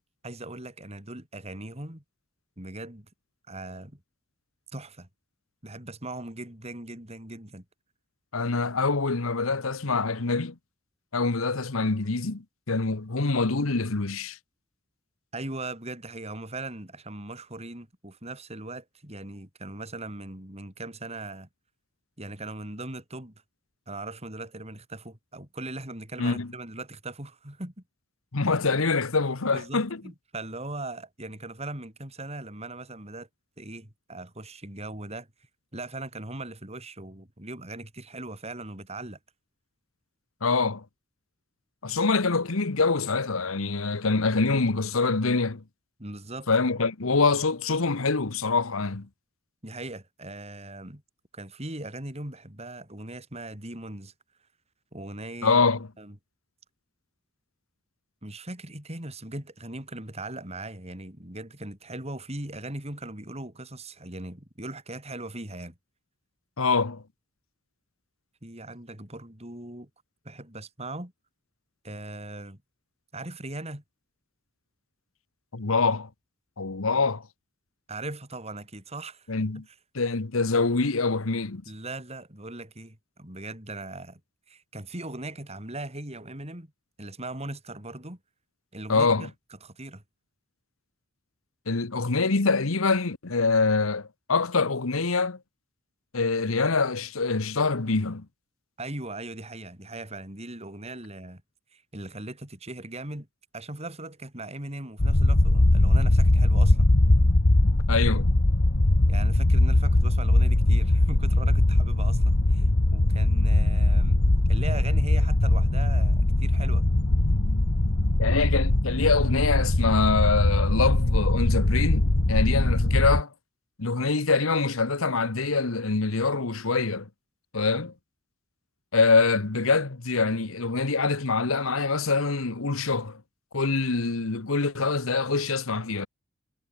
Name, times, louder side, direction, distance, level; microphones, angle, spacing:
voice 1, 0.2-2.0 2.6-3.1 3.5-4.0 4.7-5.1 5.6-7.6 15.3-21.5 22.2-23.3 23.9-27.7 29.5-33.3 33.6-35.3 35.7-39.2 46.0-46.5 49.6-51.0 51.3-54.1 54.9-55.6 56.0-56.2 58.2-65.8 68.4-69.9 70.2-71.1 71.8-72.6 73.1-73.8 77.9-79.3 79.5-79.6 81.7-84.2 84.5-86.7 87.0-88.2 88.7-89.3 89.6-90.0 98.8-101.4 101.7-103.3 103.5-106.9 109.1-114.2 114.5-116.9, right 2 dB, 30° right, 5.5 m, -39 dB
voice 2, 8.3-10.5 11.1-14.4 26.2-26.5 28.3-30.0 40.4-40.8 41.8-45.6 46.5-49.1 55.4-55.9 66.6-67.0 75.5-76.1 76.6-77.2 79.3-79.6 79.9-81.6 88.9-89.3 91.7-95.4 96.1-98.2 107.9-108.3 118.2-123.3 123.8-127.1 127.5-127.9 128.9-133.2 133.5-136.1, left 4 dB, 85° left, 1.2 m, -25 dB
sound 1, 105.0-123.2, left 1 dB, 55° left, 1.4 m, -21 dB
head